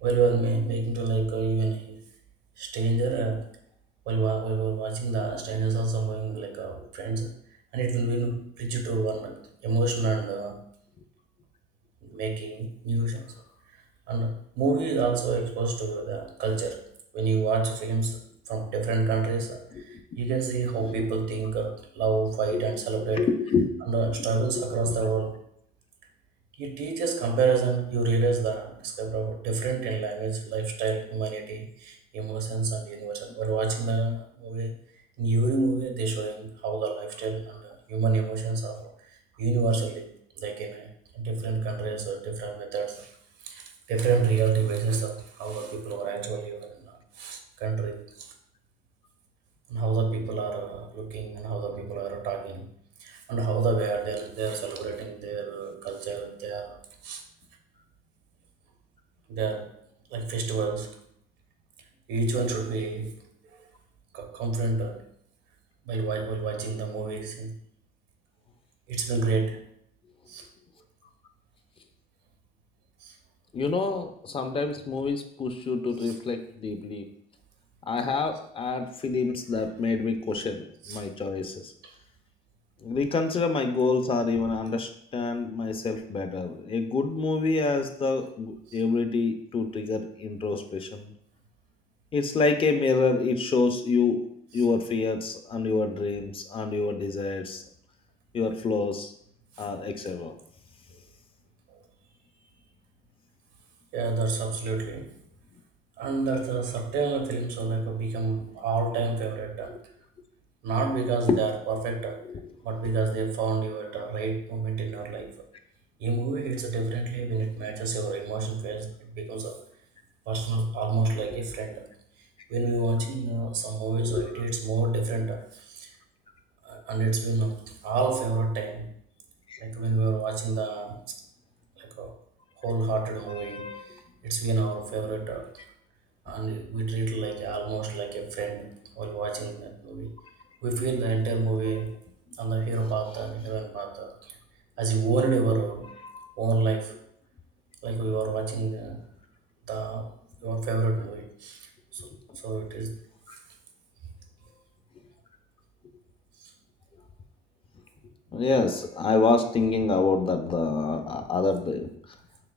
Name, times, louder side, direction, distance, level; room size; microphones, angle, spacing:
voice 1, 0.0-2.0 2.6-3.6 4.1-7.4 7.7-10.6 12.0-13.3 13.7-13.8 14.1-23.3 23.9-25.4 26.6-43.1 43.4-48.3 49.7-52.7 53.0-57.2 59.3-59.8 60.1-61.0 62.1-63.2 63.4-63.6 64.1-65.1 65.8-67.6 68.9-69.7 70.3-70.5 73.0-73.2 76.0-76.2 80.8-81.0 81.8-81.9 88.7-88.8 99.5-99.6 100.9-101.0 101.7-101.8 103.9-105.1 106.0-109.8 110.6-112.2 112.6-115.3 116.0-119.6 120.3-121.9 122.2-125.9 126.6-128.9 129.6-131.1 131.8-132.2 132.6-135.5 136.3-140.1 140.6-142.0 142.4-144.4 144.8-145.9 146.4-147.0 147.8-149.0 149.7-150.1 150.4-152.1 152.4-153.0 156.4-156.5, right 4 dB, 85° right, 0.8 m, -29 dB
voice 2, 23.2-23.7 24.6-24.9 73.5-77.0 77.9-81.7 82.8-91.1 92.1-94.3 94.5-97.6 98.3-99.1 99.6-100.3 111.3-111.4 124.0-124.2 129.5-129.6 133.4-133.8 141.7-141.8 146.0-146.3 153.3-153.4 158.3-161.9, left 4 dB, 35° left, 0.5 m, -27 dB
5.8 x 3.2 x 2.3 m
cardioid pair, 110°, 17 cm